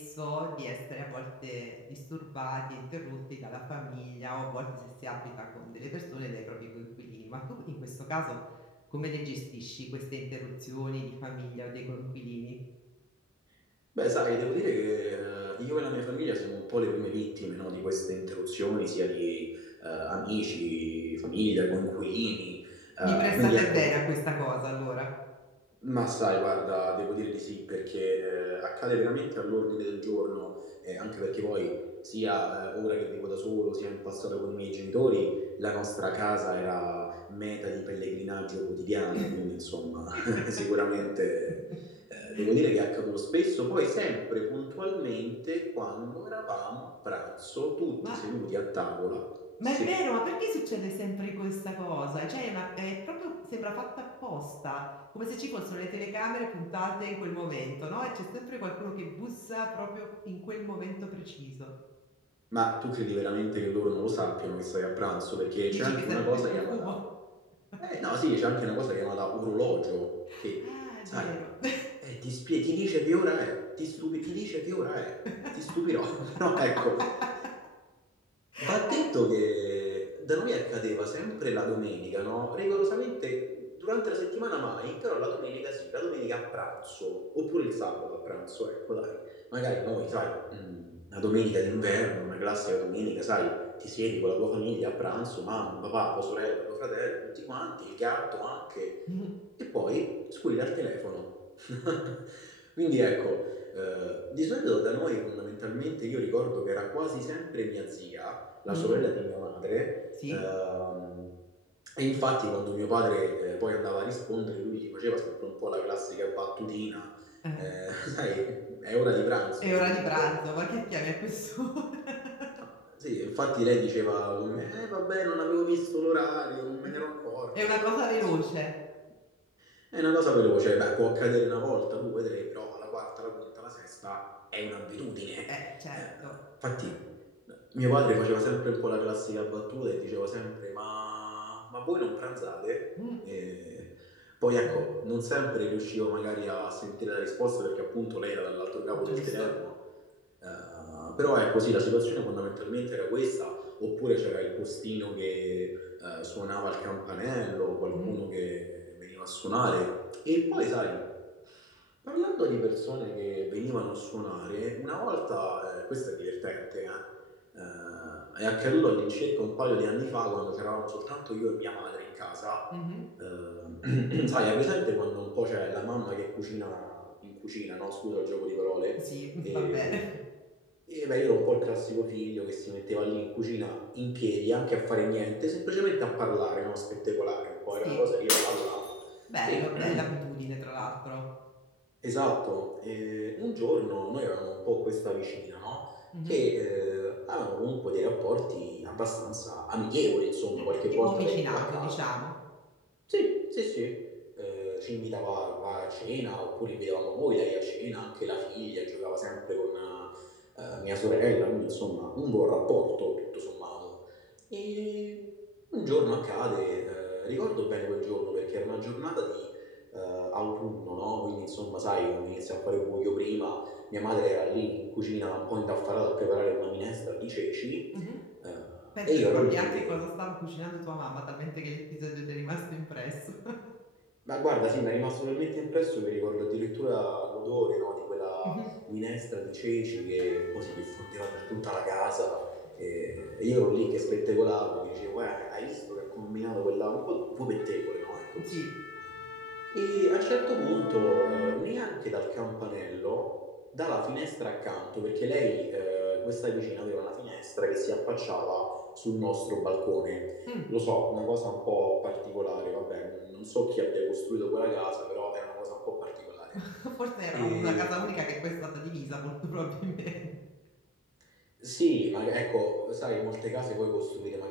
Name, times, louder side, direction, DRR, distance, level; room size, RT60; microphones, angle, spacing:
voice 1, 0.0-8.4 8.9-12.6 23.0-25.1 39.1-39.3 40.1-40.2 42.3-42.5 48.0-48.2 49.6-54.8 55.1-61.7 65.7-66.2 66.7-66.9 70.3-71.9 75.2-75.5 78.5-79.1 99.1-99.3 108.7-109.0 110.2-110.4 117.4-117.7 119.6-122.5 127.5-128.7 135.5-136.4 136.8-136.9 143.0-143.2 149.1-149.5 157.9-158.2 172.7-173.1 179.0-180.1 187.8-188.0 189.3-191.2 196.1-196.4 200.5-200.6 200.9-202.3 227.9-228.2 229.0-233.5 238.4-238.7 248.5-248.7 260.5-260.7 266.5-270.1, equal, 25° left, -1 dB, 1.3 m, -35 dB
voice 2, 14.0-23.9 25.8-30.5 30.8-31.7 32.0-35.3 35.6-41.5 42.1-49.2 62.5-67.0 67.8-70.1 70.4-70.6 71.1-71.3 72.2-75.1 75.6-76.9 78.6-89.2 89.5-93.5 93.8-98.9 99.7-100.0 100.4-101.2 101.6-102.0 102.3-108.3 108.6-109.8 110.3-111.3 112.0-117.1 117.6-118.4 118.7-120.3 123.0-127.8 129.9-134.2 134.5-135.4 135.9-136.1 136.6-136.9 137.5-142.8 143.2-143.8 144.4-149.7 150.4-153.5 153.8-155.7 156.0-159.9 160.3-161.0 161.5-161.7 162.0-167.0 167.5-172.6 173.2-178.9 179.4-180.0 180.9-188.9 189.5-190.0 192.0-195.8 196.3-201.9 203.1-203.3 203.5-203.9 204.4-210.1 210.6-213.9 214.5-215.3 215.7-219.5 219.9-223.6 223.9-227.8 228.4-228.6 229.1-229.9 234.3-238.6 238.9-242.4 242.8-248.6 249.7-253.2 253.7-258.6 259.0-260.2 260.7-266.6 267.3-267.9 271.6-274.5, equal, 20° right, -2 dB, 1.9 m, -31 dB
Shatter, 188.3-189.6 190.1-190.6 191.1-191.2, left 3 dB, 75° left, 3.6 m, -32 dB
sound 1, 239.0-239.2 239.6-241.9 242.3-246.1 246.5-246.7 247.1-247.2 247.6-251.6, left 3 dB, 55° left, 0.8 m, -41 dB
13.5 x 6.6 x 4.4 m, 1.2 s
head